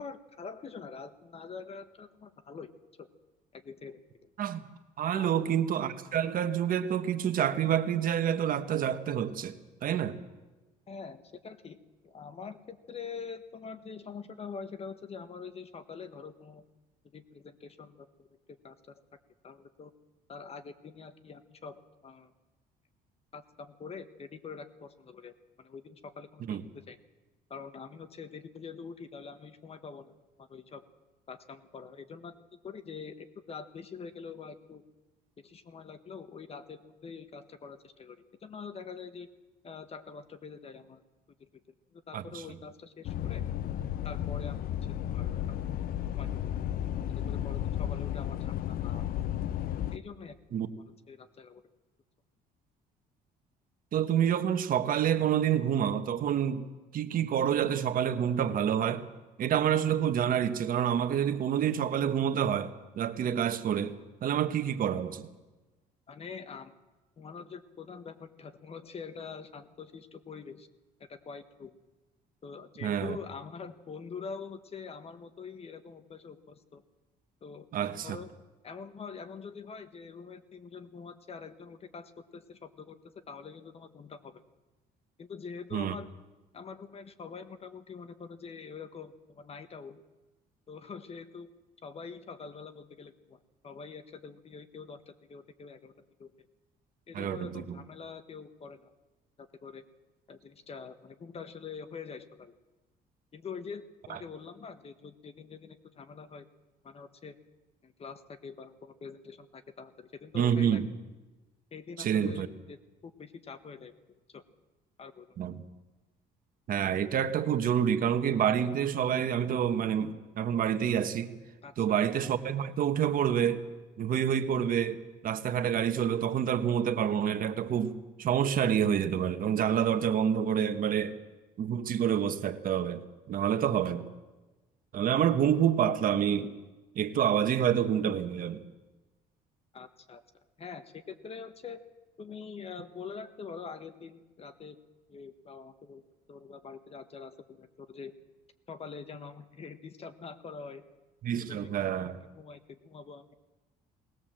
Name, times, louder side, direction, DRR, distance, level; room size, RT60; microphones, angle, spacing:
voice 1, 0.0-2.7 3.0-3.1 3.5-4.3 5.1-5.3 10.9-11.8 12.0-16.6 17.0-19.0 19.4-19.9 20.3-22.3 23.3-27.0 27.5-30.1 30.4-30.9 31.3-32.4 32.6-34.8 35.4-39.3 39.6-41.0 41.4-41.5 41.9-43.4 44.0-44.6 45.0-45.6 46.1-46.5 47.1-49.0 49.9-50.3 51.1-51.6 66.1-66.7 67.2-70.7 71.1-71.8 72.4-76.8 77.4-77.7 78.0-78.3 78.6-84.4 85.2-86.1 86.5-90.0 90.7-91.5 91.8-93.4 93.6-95.9 96.2-96.3 97.1-98.9 99.4-99.8 100.3-102.6 103.3-106.5 106.8-107.4 107.8-110.8 111.7-113.9 114.3-114.4 115.0-115.3 121.6-121.7 139.7-140.2 140.6-141.8 142.2-144.8 145.1-146.0 146.3-148.1 148.7-150.8 151.4-151.6 152.0-153.3, left 5 dB, 35° left, 11 dB, 1.4 m, -45 dB
voice 2, 5.0-9.6 9.8-10.2 26.4-26.6 42.1-42.2 50.5-50.7 53.9-56.6 56.9-59.1 59.4-65.3 72.8-73.2 77.7-78.2 85.7-85.9 97.1-97.8 104.1-104.2 110.3-110.9 112.0-112.5 115.4-115.6 116.7-121.3 121.8-123.6 124.0-131.1 131.6-134.1 134.9-136.5 136.9-138.6 151.2-152.2, right 9 dB, 55° right, 9 dB, 1.4 m, -28 dB
sound 1, 43.0-50.0, left 11 dB, 60° left, 0.7 m, -33 dB
20.0 x 19.5 x 7.6 m, 1.1 s
cardioid pair, 110°, 17 cm